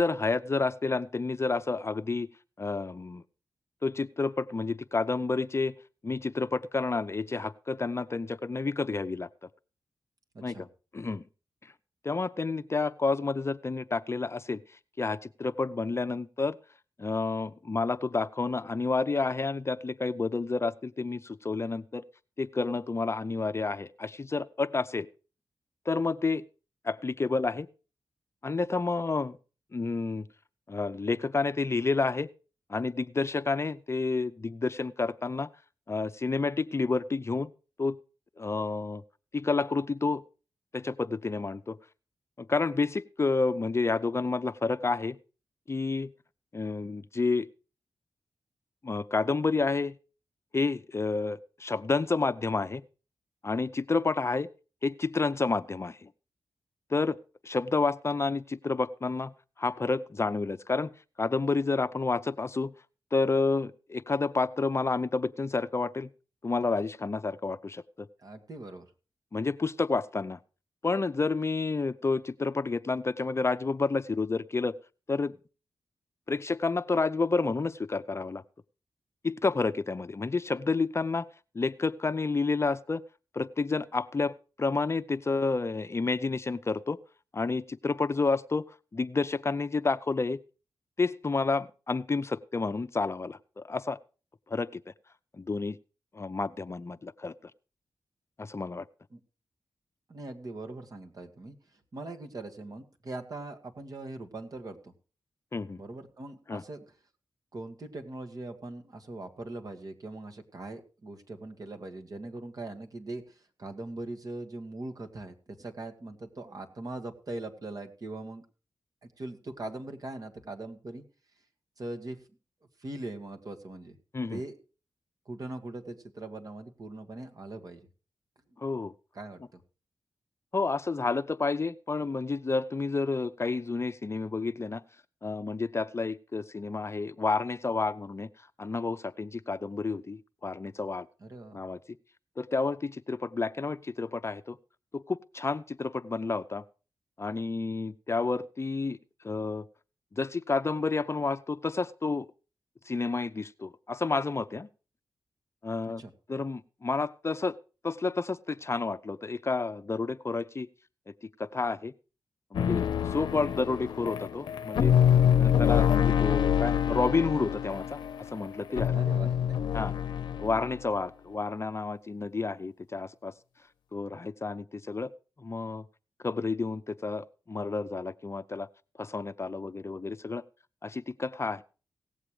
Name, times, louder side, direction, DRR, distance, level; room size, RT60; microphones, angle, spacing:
voice 1, 0.0-2.3 2.6-3.2 3.8-9.3 10.4-10.7 10.9-11.2 11.6-11.7 12.0-14.6 15.0-16.6 17.0-22.0 22.4-25.1 25.9-26.4 26.8-27.7 28.4-29.4 29.7-30.2 30.7-32.3 32.7-35.5 35.9-37.5 37.8-38.0 38.4-39.0 39.3-40.2 40.7-41.8 42.4-45.2 45.7-46.1 46.5-47.5 48.8-49.9 50.5-52.8 53.4-54.5 54.8-56.1 56.9-57.2 57.4-60.9 61.2-62.7 63.1-66.1 66.4-68.1 69.3-70.4 70.8-74.7 75.1-75.3 76.3-78.4 79.2-81.3 81.5-83.0 83.3-87.0 87.3-90.4 91.0-94.0 94.5-94.8 95.3-95.8 96.1-97.5 98.4-98.8 105.5-105.8 106.5-106.6 124.1-124.4 128.6-128.9 130.5-134.8 135.2-138.3 138.6-141.1 141.5-141.8 142.4-144.6 144.9-146.6 147.2-149.0 149.2-149.6 150.1-152.3 152.9-154.7 155.6-156.0 156.3-157.6 157.8-160.7 161.4-161.9 162.5-164.9 165.4-168.0 168.3-168.9 169.7-169.9 170.4-173.3 173.9-175.1 175.4-175.8 176.2-178.7 179.0-180.4 180.8-181.6, left 3 dB, 35° left, 13 dB, 0.6 m, -30 dB
voice 2, 10.3-10.7 68.2-68.9 99.1-99.2 100.1-101.6 101.9-104.9 105.8-106.8 107.5-118.5 119.2-121.0 121.8-122.2 122.8-124.0 124.3-124.6 125.3-127.9 129.1-129.6 141.2-141.6 156.0-156.1 168.9-169.8, right 2 dB, 55° right, 6 dB, 2.0 m, -41 dB
sound 1, 162.5-170.8, left 9 dB, 85° left, 0.6 m, -26 dB
17.5 x 7.4 x 4.9 m, 0.36 s
cardioid pair, 60°, 8 cm